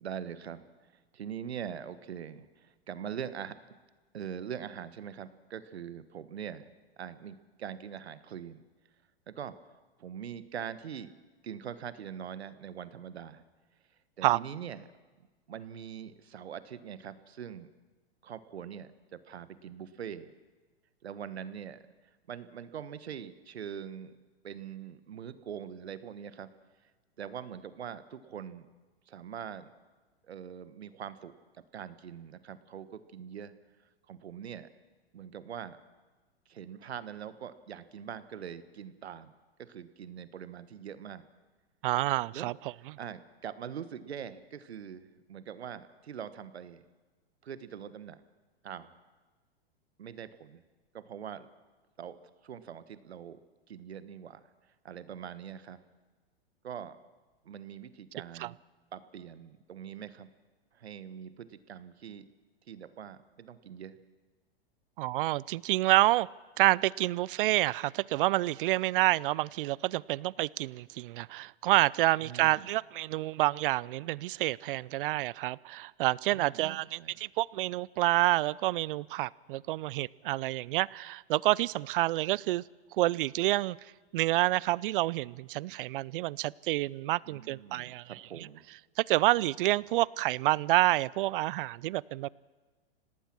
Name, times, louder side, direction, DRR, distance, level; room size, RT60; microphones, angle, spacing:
voice 1, 0.0-3.5 4.1-6.7 7.0-8.6 9.3-11.1 11.4-13.4 14.2-14.8 15.5-17.7 18.2-20.3 21.0-21.8 22.3-24.2 24.4-26.5 27.2-28.7 29.1-29.7 30.3-31.3 31.7-33.5 34.1-34.7 35.1-35.8 36.5-39.3 39.6-41.2 42.3-42.5 42.8-46.8 47.4-48.2 48.6-48.9 50.0-50.6 50.9-51.5 52.0-53.4 53.7-54.4 54.8-55.8 56.6-57.0 57.4-58.6 58.9-60.3 60.7-62.3 62.7-64.0 72.2-72.7 76.3-77.1 87.2-88.7, right 8 dB, 90° right, 14 dB, 1.4 m, -43 dB
voice 2, 41.8-42.5 58.4-58.5 65.0-66.3 66.6-82.6 83.0-83.8 84.1-88.5 89.0-92.3, right 17 dB, 60° right, 24 dB, 0.5 m, -28 dB
26.5 x 18.5 x 6.1 m, 1.3 s
hypercardioid pair, 125°, 31 cm